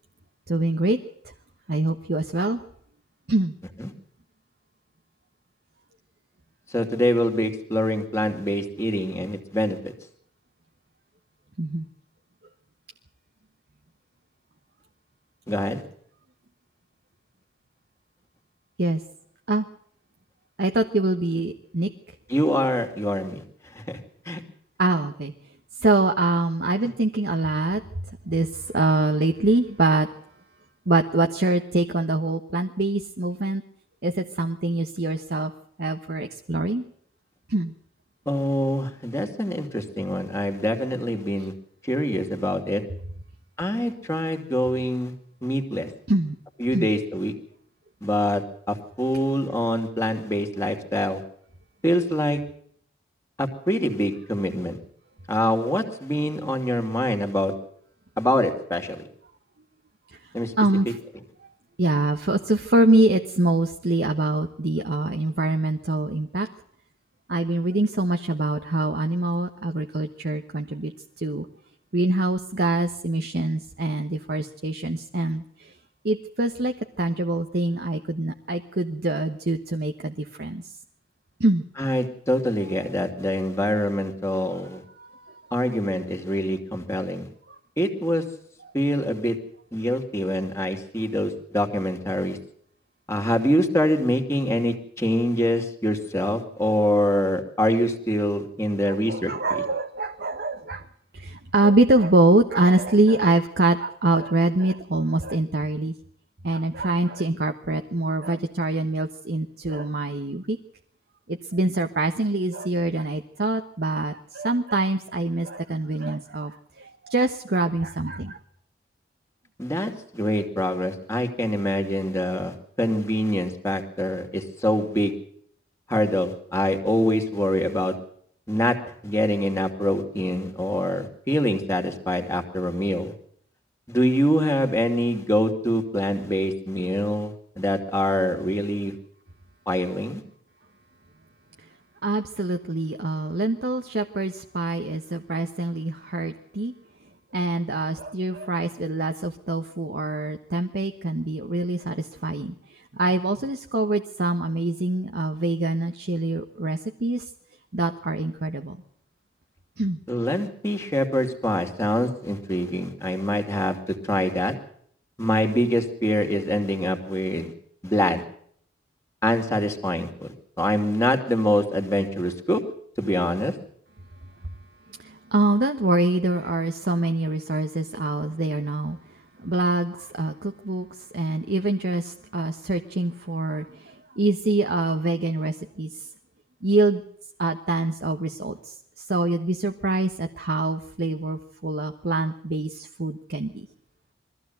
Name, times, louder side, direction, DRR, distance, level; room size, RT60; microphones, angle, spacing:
voice 1, 0.5-1.0 1.7-2.6 3.3-3.5 11.6-11.8 18.8-19.0 19.5-19.6 20.6-21.9 24.8-25.3 25.8-27.8 28.2-30.1 30.9-33.6 34.0-35.5 35.8-36.8 37.5-37.7 46.1-46.3 46.7-46.9 60.6-61.0 61.8-66.5 67.3-70.9 71.2-71.5 71.9-75.7 76.0-80.6 81.4-81.6 84.4-84.5 85.0-85.3 87.5-87.6 98.8-100.8 101.1-105.9 106.4-110.6 111.5-118.4 142.0-146.7 147.3-157.2 157.7-158.8 159.8-160.0 175.0-179.0 179.4-180.9 181.1-185.9 186.6-187.0 187.4-193.7, right 2 dB, 60° right, 7 dB, 1.2 m, -24 dB
voice 2, 6.7-9.9 15.5-15.8 22.3-23.4 23.7-24.0 24.3-24.4 38.3-41.5 41.8-42.8 43.6-45.1 45.4-45.9 46.6-47.3 48.0-51.2 51.8-52.4 53.4-54.8 55.3-57.5 58.2-59.0 60.3-60.5 81.8-84.8 85.5-87.3 87.8-88.2 88.7-89.4 89.7-92.4 93.1-99.6 119.6-125.1 125.9-127.9 128.5-128.8 129.0-133.1 133.9-138.9 139.7-140.2 160.1-164.5 165.2-167.5 167.8-168.2 169.2-172.6 173.0-173.5, equal, 15° left, 6 dB, 2.5 m, -25 dB
23.0 x 15.0 x 8.0 m, 0.64 s
head